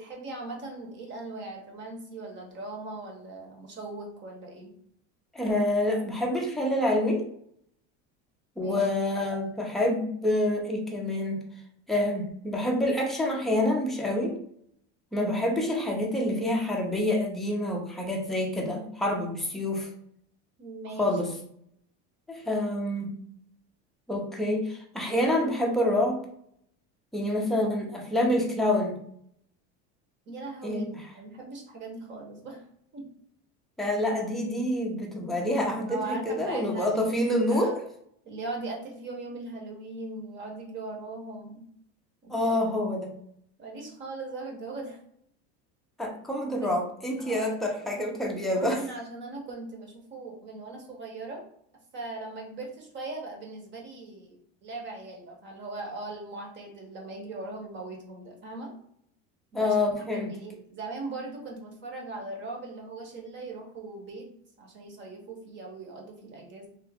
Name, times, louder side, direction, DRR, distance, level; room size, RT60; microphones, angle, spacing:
voice 1, 0.0-4.7 8.6-9.4 20.6-21.1 30.3-30.9 31.1-32.6 32.9-33.0 35.9-37.8 38.2-41.6 42.2-42.8 43.6-45.0 46.6-46.7 47.2-47.6 48.5-51.4 51.9-58.7 59.5-64.3 64.6-66.7, right 2 dB, 35° right, 2 dB, 1.0 m, -39 dB
voice 2, 5.3-7.2 8.6-11.4 11.9-14.4 15.1-19.9 21.0-21.3 22.3-23.1 24.1-26.2 27.1-29.0 30.6-31.0 33.8-37.7 42.3-43.1 46.0-48.8 59.5-60.3, left 1 dB, ahead, -1 dB, 0.6 m, -27 dB
3.4 x 2.9 x 3.4 m, 0.68 s
cardioid pair, 155°, 34 cm